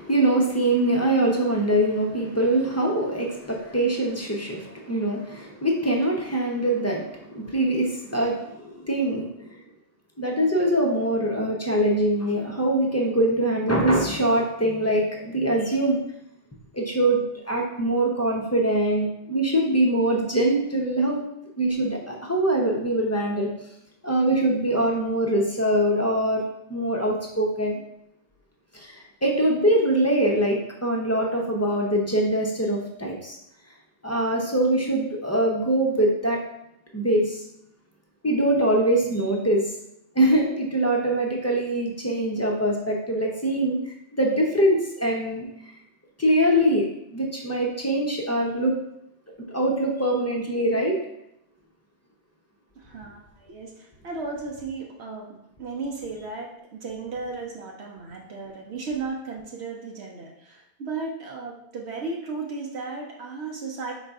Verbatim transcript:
You know, seeing, I also wonder, you know, people how expectations should shift. You know, we cannot handle that previous uh, thing. That is also more uh, challenging me, how we can going to handle this short thing. Like we assume it should act more confident, we should be more gentle, how we should, however we will handle, uh, we should be or more reserved or more outspoken. It would be relay like on lot of about the gender stereotypes. Uh, so we should uh, go with that base. We don't always notice. It will automatically change our perspective, like seeing the difference and clearly, which might change our look outlook permanently, right? Huh, yes, and also see, um, many say that gender is not a matter and we should not consider the gender. But uh, the very truth is that our society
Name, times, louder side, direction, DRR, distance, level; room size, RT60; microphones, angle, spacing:
voice 1, 0.0-9.3 10.2-16.0 16.7-21.2 21.6-23.5 24.0-26.4 26.7-27.8 28.7-33.4 34.0-36.4 36.9-37.4 38.2-39.7 40.1-43.8 44.1-45.5 46.2-48.7 49.5-51.0, right 1 dB, 20° left, -1 dB, 0.4 m, -23 dB
voice 2, 52.8-63.9, right 4 dB, 70° right, -1 dB, 0.9 m, -35 dB
5.3 x 4.0 x 2.3 m, 0.80 s
omnidirectional pair, 1.2 m